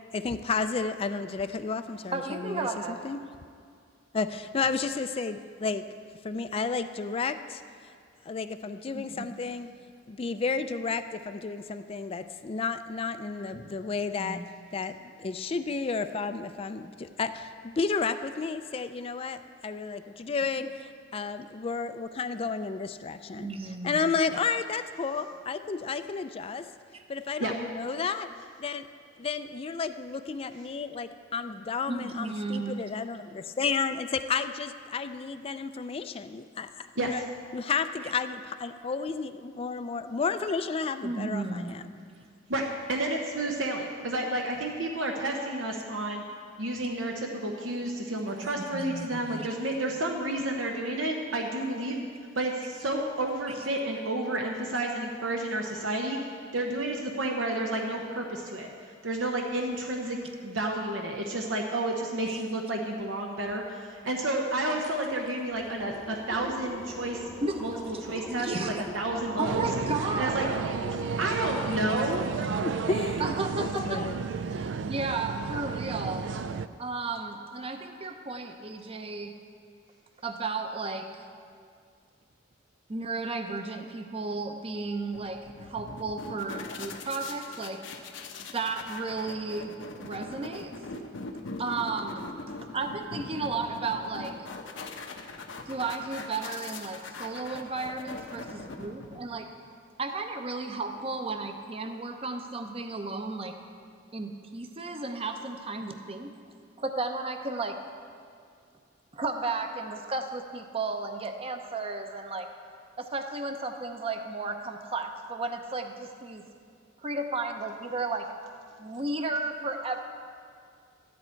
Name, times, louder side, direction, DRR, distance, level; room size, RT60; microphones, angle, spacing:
voice 1, 0.1-2.7 3.0-3.2 4.1-5.9 6.2-7.6 8.3-9.7 10.1-14.4 14.7-23.5 23.8-26.7 27.1-28.3 28.6-28.9 29.2-37.3 37.5-41.8 72.6-73.3 73.6-74.2, left 4 dB, 30° left, 10 dB, 0.4 m, -32 dB
voice 2, 2.1-3.0 8.9-9.3 14.1-14.4 23.3-24.1 31.9-32.8 38.0-38.1 41.0-41.7 48.4-49.5 62.3-62.4 67.4-67.9 68.3-68.8 69.4-70.4 73.2-74.1 74.5-76.3 76.8-79.3 80.2-81.3 82.9-87.8 88.5-89.7 90.0-90.7 91.6-92.3 92.7-94.5 95.7-99.5 100.0-103.5 104.1-106.3 106.8-107.8 109.1-112.5 113.0-116.4 117.0-118.4 118.8-120.0, right 3 dB, 30° right, 6 dB, 0.7 m, -34 dB
voice 3, 42.5-46.2 46.6-52.0 52.4-56.2 56.5-58.7 59.0-60.2 60.4-67.2 67.6-69.7 70.2-70.4 70.8-70.9 71.2-72.2 72.5-72.6, right 1 dB, 85° right, 1 dB, 0.9 m, -31 dB
sound 1, 64.1-64.2 64.5-73.6 73.9-74.0, left 1 dB, 5° left, 1.0 m, -43 dB
sound 2, 69.4-76.7, right 5 dB, 70° right, 0.4 m, -32 dB
sound 3, 85.1-99.5, left 3 dB, 80° left, 0.9 m, -41 dB
13.5 x 10.5 x 4.5 m, 2.2 s
head